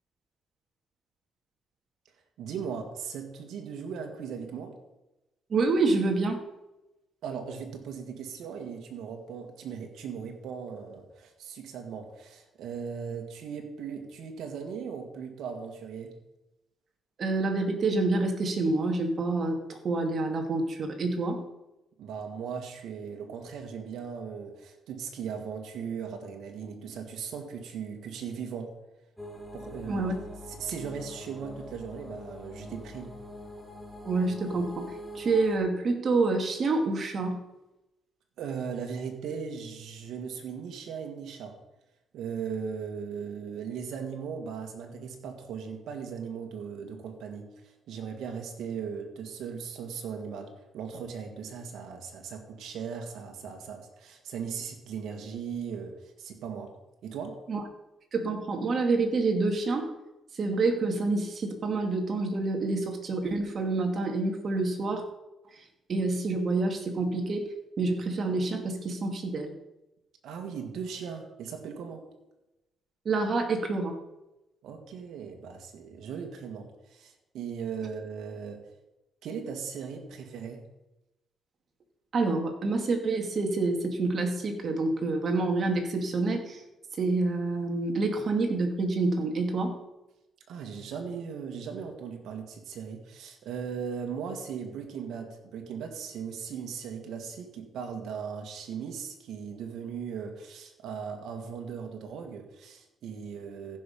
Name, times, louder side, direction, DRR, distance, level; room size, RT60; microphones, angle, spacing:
voice 1, 2.4-4.8 7.2-16.2 22.0-28.7 29.5-30.1 30.5-33.1 38.4-41.6 42.1-56.8 57.0-57.4 70.2-72.1 74.6-78.7 79.2-80.6 90.5-103.8, right 6 dB, 80° right, 3 dB, 1.9 m, -38 dB
voice 2, 5.5-6.4 17.2-21.4 29.8-30.1 34.0-37.4 57.5-57.6 58.1-59.9 60.3-65.1 65.9-69.5 73.0-74.0 82.1-86.6 87.0-89.8, right 3 dB, 50° right, 3 dB, 2.4 m, -27 dB
sound 1, 29.2-35.6, left 1 dB, ahead, 2.5 m, -44 dB
15.0 x 6.3 x 5.4 m, 0.95 s
cardioid pair, 90°, 0 cm